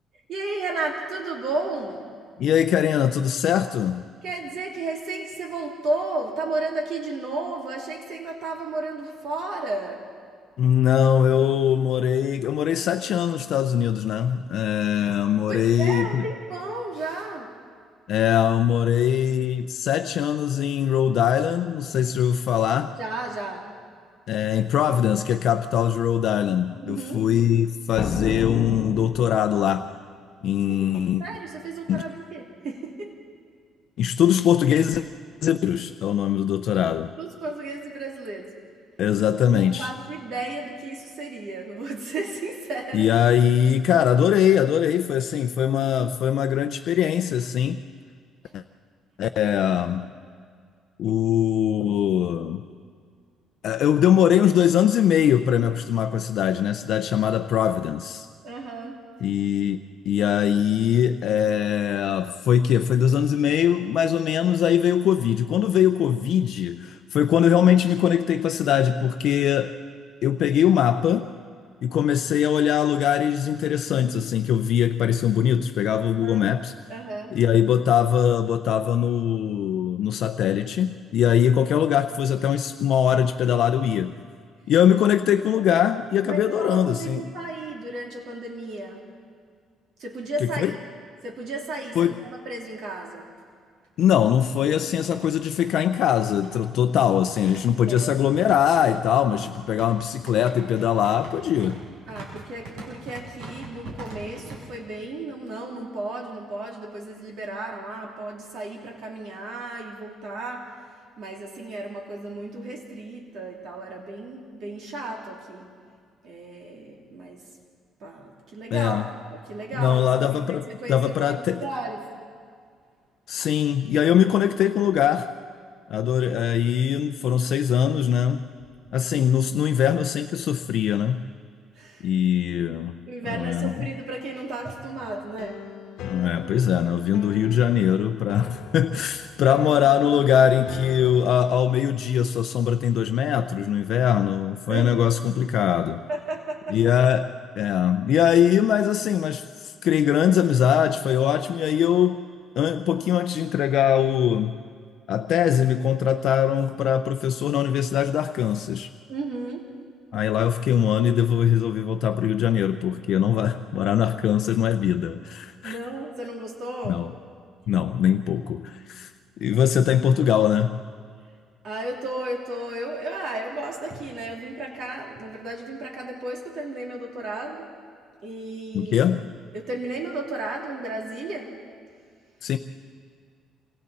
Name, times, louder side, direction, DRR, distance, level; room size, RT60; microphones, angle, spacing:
voice 1, 0.3-2.0 4.2-10.0 15.5-17.5 23.0-23.6 26.8-27.2 31.2-33.1 37.2-38.5 39.5-43.1 58.4-59.0 76.2-76.5 76.9-77.3 85.5-85.7 86.2-89.0 90.0-90.8 91.2-93.3 97.9-98.1 102.1-110.7 111.2-115.7 116.2-117.4 118.0-122.1 131.7-132.1 133.1-135.6 144.7-145.0 146.1-146.8 159.1-159.7 165.6-167.0 171.6-177.7 178.2-179.1 179.5-181.5, right 2 dB, 55° right, 0 dB, 3.1 m, -33 dB
voice 2, 2.4-4.1 10.6-16.3 18.1-22.9 24.3-29.9 30.4-31.2 31.9-32.0 34.0-35.0 35.4-37.1 39.0-39.9 42.9-47.8 48.5-48.6 49.2-50.1 51.0-52.6 53.6-58.3 59.2-59.8 60.1-69.8 70.2-71.3 71.8-76.7 77.3-84.1 84.7-87.3 90.6-90.7 92.0-92.1 94.0-101.8 118.7-119.1 119.7-121.6 123.3-125.3 125.9-128.4 128.9-131.2 132.0-133.0 133.3-133.9 136.0-146.0 146.7-147.3 147.6-152.2 152.6-154.6 155.1-158.9 160.1-165.8 166.8-167.1 167.7-169.1 169.4-170.8 178.7-179.2 182.4-182.6, left 9 dB, 60° left, 8 dB, 0.6 m, -22 dB
Tribute-Cannon, 28.0-29.7, left 5 dB, 40° left, 1.4 m, -29 dB
sound 1, 92.5-92.6 92.9-93.0 93.8-104.6, right 2 dB, 85° right, 6.0 m, -43 dB
sound 2, 135.1-141.6, left 9 dB, 75° left, 1.2 m, -41 dB
27.5 x 25.0 x 4.2 m, 2.1 s
cardioid pair, 155°, 0 cm